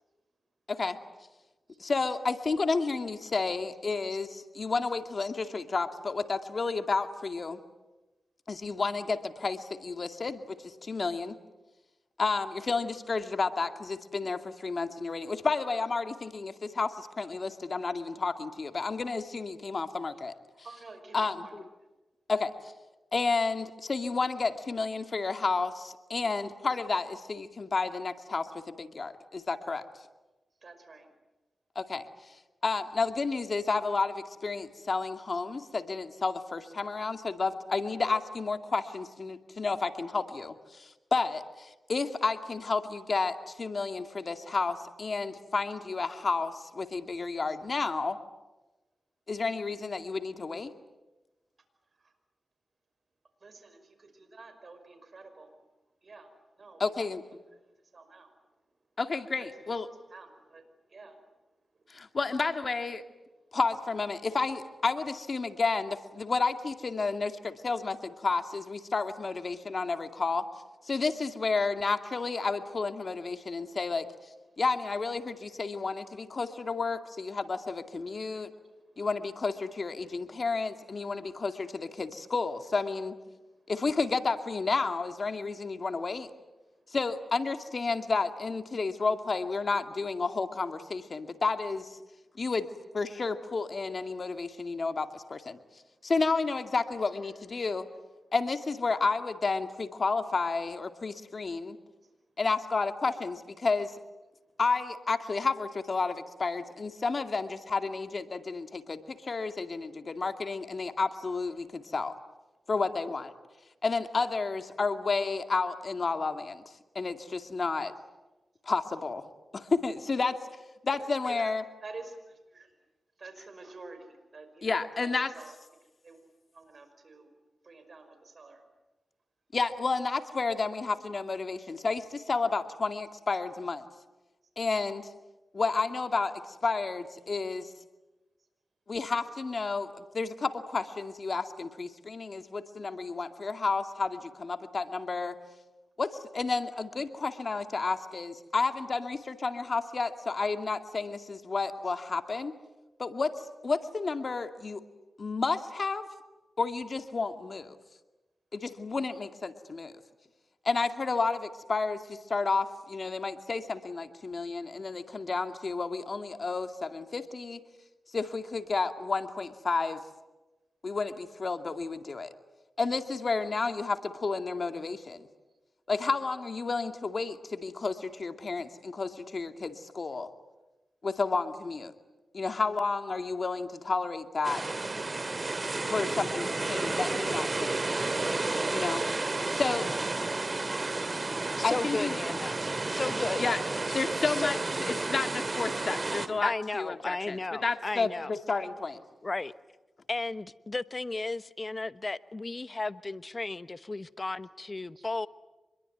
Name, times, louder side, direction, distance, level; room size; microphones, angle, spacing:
voice 1, 1.8-7.6 8.5-11.4 12.2-20.3 21.1-21.3 22.3-22.7 23.1-29.8 31.8-32.1 32.6-48.2 49.3-50.7 56.8-57.2 59.0-59.9 61.9-63.0 63.5-70.5 70.8-74.1 74.6-78.5 79.0-83.2 83.7-86.3 86.9-92.0 92.4-92.7 92.9-95.6 96.0-97.9 98.3-101.8 102.4-103.9 104.6-112.2 112.7-113.3 113.8-116.6 116.9-117.9 118.7-120.4 120.8-121.6 124.6-125.3 129.5-133.8 134.6-135.1 135.5-137.7 138.9-145.4 146.0-152.5 153.0-153.3 153.6-154.8 155.2-156.1 156.6-157.8 158.5-159.9 160.6-167.6 168.1-170.0 170.8-172.3 172.8-175.3 175.9-180.3 181.0-181.9 182.3-184.6 185.9-188.0 188.7-189.0 189.5-189.9 191.6-192.2 192.9-193.0 193.4-193.6 193.9-199.0, left 4 dB, 55° left, 2.3 m, -31 dB
voice 2, 20.6-21.5 30.6-31.1 39.6-39.7 51.9-52.1 53.4-55.5 56.0-57.0 57.5-58.4 59.4-59.5 59.8-61.4 62.1-62.2 73.4-73.8 74.5-74.6 78.3-79.1 80.0-80.4 83.3-83.7 85.5-85.6 86.7-87.0 92.1-92.5 94.3-94.8 95.6-96.1 97.6-98.0 101.7-102.3 104.4-104.6 120.9-121.5 121.8-122.9 123.2-125.5 125.8-126.2 126.5-127.3 127.6-128.6 205.0-205.1, right 3 dB, 60° right, 5.6 m, -51 dB
sound 1, 184.4-196.3, right 3 dB, 40° right, 2.3 m, -31 dB
voice 3, 191.6-192.6 192.9-193.4 193.9-194.0 194.3-194.6 196.4-198.3 199.2-199.5 200.1-205.3, left 3 dB, 40° left, 1.1 m, -34 dB
26.5 x 22.5 x 9.3 m
cardioid pair, 50°, 0 cm